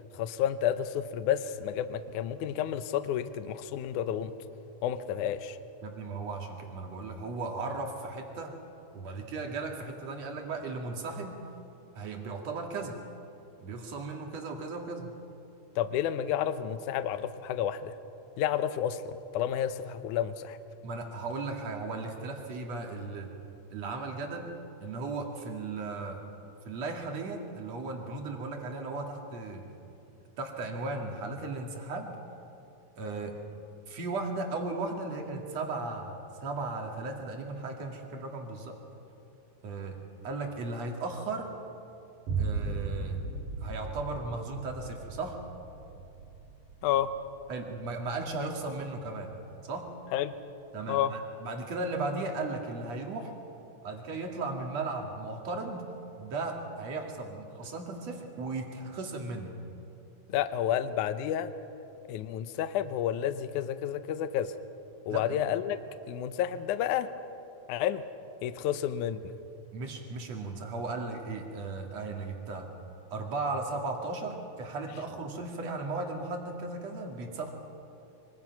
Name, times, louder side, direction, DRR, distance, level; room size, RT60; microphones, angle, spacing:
voice 1, 0.1-4.3 4.8-5.6 15.8-18.0 18.4-20.6 46.8-47.1 50.1-50.3 50.9-51.1 60.3-61.5 62.1-64.5 65.1-65.8 66.1-67.1 67.7-68.0 68.4-69.4, left 10 dB, 80° left, 11 dB, 1.8 m, -30 dB
voice 2, 5.8-8.6 8.9-11.4 11.9-13.0 13.6-15.1 20.8-23.3 23.7-24.5 24.8-26.2 26.7-29.6 30.4-32.2 33.0-33.3 33.9-38.8 39.6-40.0 40.2-41.5 42.4-43.3 43.6-45.4 47.5-49.3 49.6-49.8 50.7-53.3 53.8-55.8 56.2-59.6 65.1-65.4 69.7-72.7 73.1-77.5, right 3 dB, 45° right, 2 dB, 3.1 m, -36 dB
sound 1, 42.3-49.7, right 4 dB, 60° right, 3.3 m, -37 dB
25.0 x 24.5 x 6.0 m, 2.8 s
omnidirectional pair, 4.6 m